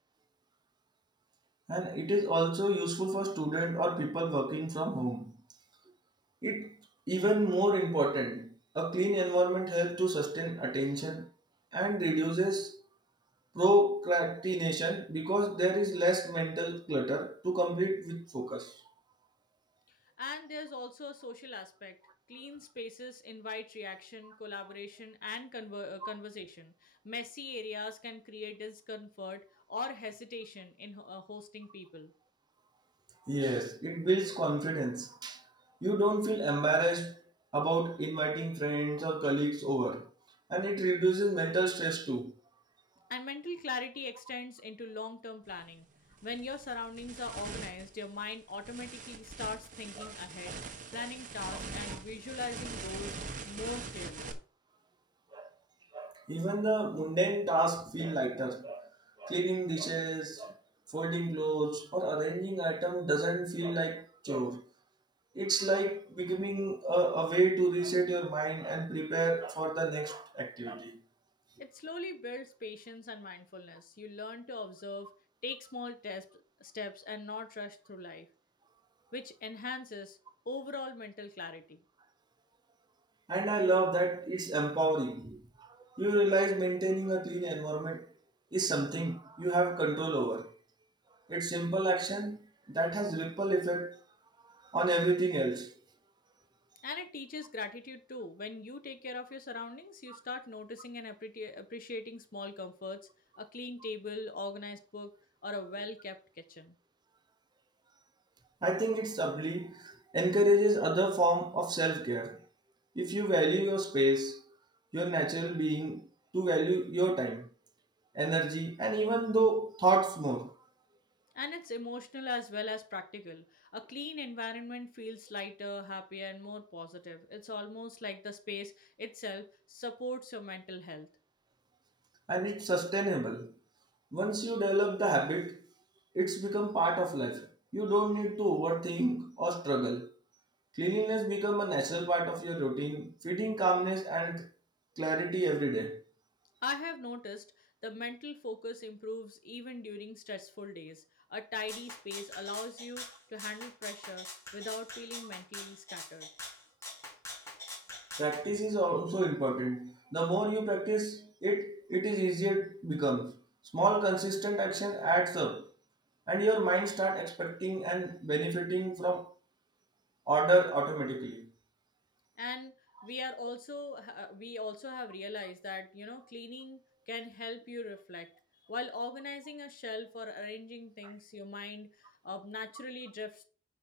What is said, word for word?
And it is also useful for students or people working from home. It even more important. A clean environment helps to sustain attention and reduces procrastination because there is less mental clutter to complete with focus. And there's also a social aspect. Clean spaces invite reaction, collaboration, and conver- uh, conversation. Messy areas can create discomfort or hesitation in uh, hosting people. Yes, it builds confidence. You don't feel embarrassed about inviting friends or colleagues over, and it reduces mental stress too. And mental clarity extends into long term planning. When your surroundings are organized, your mind automatically starts thinking ahead, planning tasks, and visualizing goals more clearly. Even the mundane tasks feel lighter. Cleaning dishes, folding clothes, or arranging items doesn't feel like chore. It's like becoming a, a way to reset your mind and prepare for the next activity. It slowly builds patience and mindfulness. You learn to observe, take small test, steps, and not rush through life, which enhances overall mental clarity. And I love that it's empowering. You realize maintaining a clean environment is something you have control over. It's simple action that has ripple effect on everything else. And it teaches gratitude too. When you take care of your surroundings, you start noticing and appreci- appreciating small comforts, a clean table, organized book, or a well kept kitchen. I think it subtly encourages other form of self-care. If you value your space, your natural being to value your time, energy, and even though thoughts more. And it's emotional as well as practical. A clean environment feels lighter, happier, and more positive. It's almost like the space itself supports your mental health. And it's sustainable. Once you develop the habit, it's become part of life. You don't need to overthink or struggle. Cleanliness become a natural part of your routine, feeding calmness and clarity every day. I have noticed the mental focus improves even during stressful days. A tidy space allows you to handle pressure without feeling mentally scattered. Practice is also important. The more you practice it, it is easier it becomes. Small consistent action adds up and your mind start expecting and benefiting from order automatically. And we are also ha- we also have realized that you know cleaning can help you reflect. While organizing a shelf or arranging things, your mind uh, naturally drifts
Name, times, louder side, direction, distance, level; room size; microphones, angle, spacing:
voice 1, 1.7-5.4 6.4-6.8 7.1-11.3 11.7-12.8 13.5-18.8 26.0-26.1 33.3-35.4 35.8-37.2 37.5-40.1 40.5-42.3 50.0-50.1 51.5-51.6 55.3-55.5 55.9-58.9 59.2-60.6 60.9-64.6 65.4-71.0 83.3-85.4 85.7-88.1 88.5-90.5 91.3-94.0 94.7-95.7 100.1-100.2 108.6-112.4 113.0-114.4 114.9-116.1 116.3-117.5 118.1-120.5 132.3-133.5 134.1-135.6 136.1-140.1 140.7-144.5 145.0-146.0 158.2-163.4 163.7-165.7 166.3-169.3 170.3-171.5 181.0-181.1, right 2 dB, 25° right, 0.6 m, -30 dB
voice 2, 20.2-21.9 22.3-29.4 29.7-32.1 43.1-45.9 46.2-50.6 50.9-53.2 53.4-54.4 71.6-75.1 75.4-78.3 79.1-80.2 80.5-81.8 96.8-103.1 103.4-105.1 105.4-106.2 106.5-106.8 121.3-131.1 146.6-147.4 147.8-151.0 151.3-154.3 154.5-156.3 172.4-172.7 173.0-178.3 178.7-181.9 182.2-183.4, left 3 dB, 50° left, 1.2 m, -41 dB
sound 1, 45.5-45.6 46.1-54.3, right 4 dB, 45° right, 1.1 m, -43 dB
Rattle (instrument), 151.7-158.4, left 2 dB, 15° left, 2.5 m, -45 dB
10.0 x 4.5 x 5.6 m
head